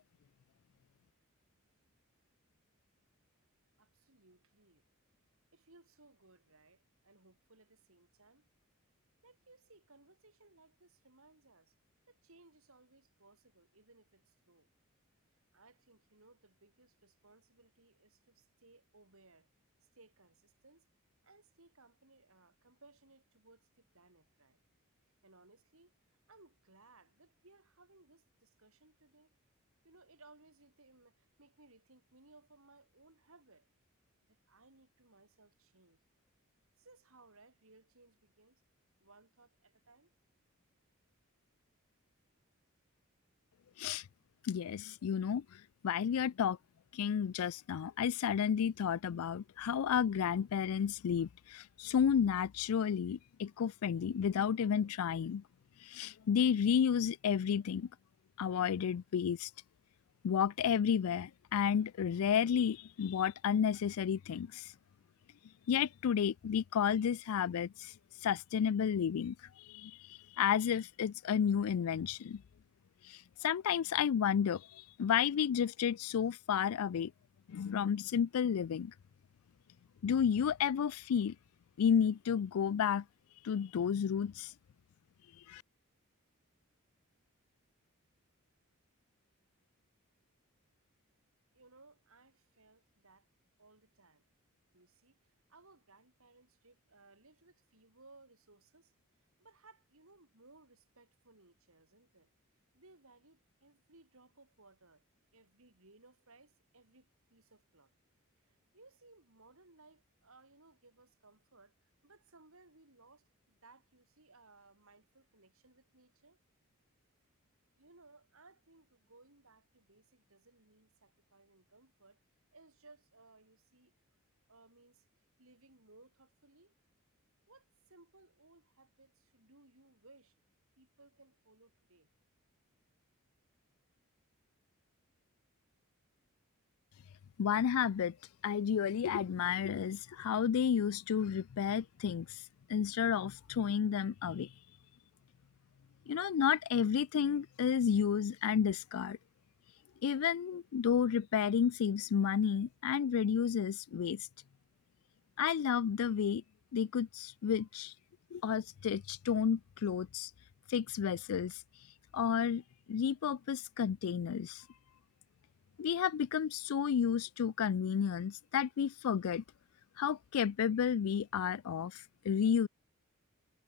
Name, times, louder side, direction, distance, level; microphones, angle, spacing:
voice 1, 3.8-4.9 5.5-8.5 9.2-11.7 12.1-14.7 15.5-19.5 19.9-20.8 21.2-24.6 25.2-25.9 26.3-29.3 29.8-33.7 34.2-36.0 36.8-38.6 39.0-40.1 91.5-93.3 93.6-94.3 94.7-98.9 99.2-102.3 102.7-105.0 105.3-107.9 108.4-116.4 117.8-122.2 122.5-123.9 124.5-126.7 127.5-130.3 130.8-132.1, right 3 dB, 65° right, 5.5 m, -63 dB
voice 2, 44.4-46.6 46.9-55.4 55.8-57.9 58.4-59.5 60.2-64.7 65.7-67.9 68.2-72.4 73.1-77.1 77.5-78.9 80.0-81.4 81.8-83.0 83.4-84.5 85.5-85.6 137.4-138.2 138.4-142.4 142.7-144.5 146.1-149.2 150.0-154.3 155.4-156.4 156.7-157.9 158.3-160.3 160.7-161.6 162.1-162.6 162.9-164.6 165.8-169.4 170.0-172.7, left 8 dB, 70° left, 0.4 m, -31 dB
head